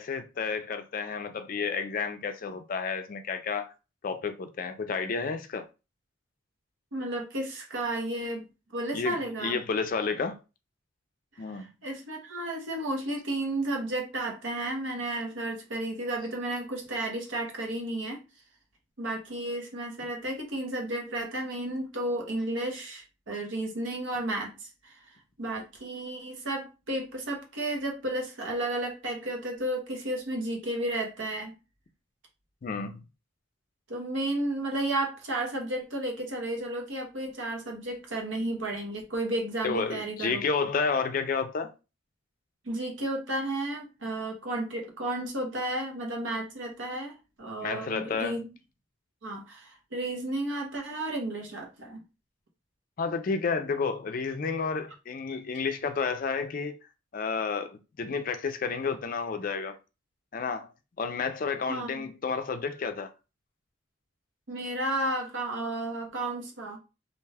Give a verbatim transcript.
कैसे तय करते हैं, मतलब ये एग्जाम कैसे होता है, इसमें क्या क्या टॉपिक होते हैं, कुछ आइडिया है इसका? मतलब किसका, ये पुलिस ये वाले का? ये पुलिस वाले का। हम्म। इसमें ना ऐसे मोस्टली तीन सब्जेक्ट आते हैं। मैंने सर्च करी थी, तो अभी तो मैंने कुछ तैयारी स्टार्ट करी नहीं है। बाकी इसमें ऐसा रहता है कि तीन सब्जेक्ट रहता है मेन, तो इंग्लिश, रीजनिंग और मैथ्स। बाकी सब पेपर सबके जब पुलिस अलग अलग टाइप के होते हैं, तो किसी उसमें जीके भी रहता है। हम्म। तो मेन मतलब ये आप चार सब्जेक्ट तो लेके चले ही चलो कि आपको ये चार सब्जेक्ट करने ही पड़ेंगे कोई भी एग्जाम की तैयारी जी करो। क्या होता है और क्या क्या होता है? जीके होता है, कॉन्ट्स होता है, मतलब मैथ्स रहता है, मैथ्स और रहता है। री हाँ, रीजनिंग आता है और इंग्लिश आता है। हाँ तो ठीक है, देखो रीजनिंग और इंग्लिश का तो ऐसा है कि अ, जितनी प्रैक्टिस करेंगे उतना हो जाएगा, है ना। और मैथ्स और अकाउंटिंग, हाँ, तुम्हारा सब्जेक्ट क्या था? मेरा अकाउंट्स था।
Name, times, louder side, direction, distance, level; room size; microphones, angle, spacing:
voice 1, 0.0-3.7 4.0-5.6 8.9-10.4 11.4-11.7 32.6-33.0 39.6-41.7 47.6-48.3 53.0-56.8 57.1-57.7 58.0-59.8 60.3-60.7 61.0-63.1, left 5 dB, 45° left, 0.4 m, -31 dB
voice 2, 6.9-8.5 8.7-9.6 11.3-18.2 19.0-25.1 25.4-31.5 33.9-40.4 42.6-48.4 49.2-52.0 61.7-62.0 64.5-66.8, right 1 dB, 80° right, 0.9 m, -33 dB
2.4 x 2.2 x 3.3 m
head